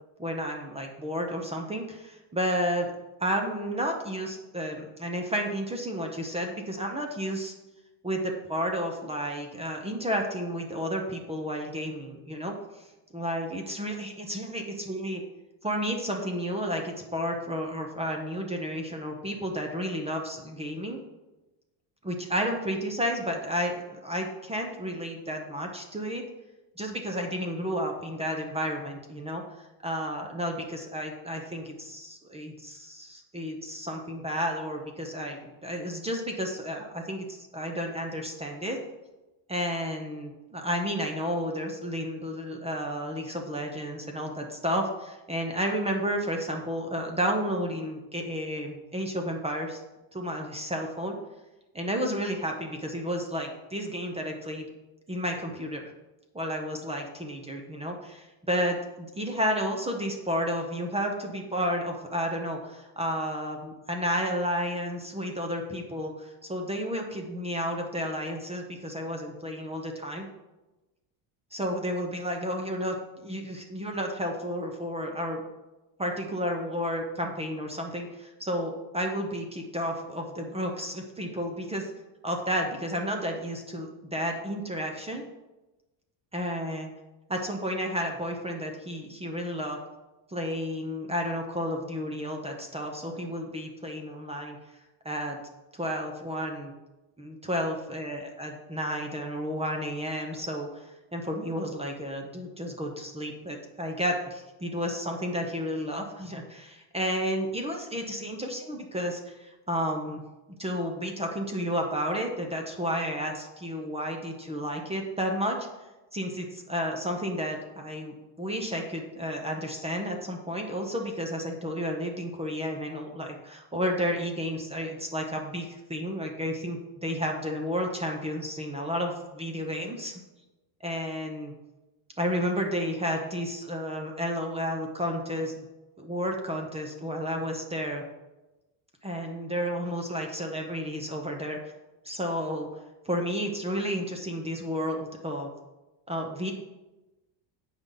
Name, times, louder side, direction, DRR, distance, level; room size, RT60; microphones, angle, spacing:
voice 1, 0.2-2.9 3.2-7.5 8.0-12.5 13.1-15.2 15.6-21.0 22.0-26.2 26.8-29.4 29.8-38.8 39.5-49.8 50.1-51.2 51.7-54.7 55.1-55.8 56.3-70.3 71.5-75.4 76.0-81.9 82.2-85.2 86.3-86.9 87.3-89.8 90.3-94.6 95.0-95.4 95.7-96.7 97.2-110.2 110.6-115.6 116.1-130.2 130.8-131.5 132.2-135.6 136.0-138.0 139.0-141.7 142.0-142.7 143.0-145.5 146.1-146.5, equal, 10° right, 2 dB, 0.8 m, -32 dB
7.9 x 5.2 x 3.9 m, 1.1 s
cardioid pair, 115°, 50 cm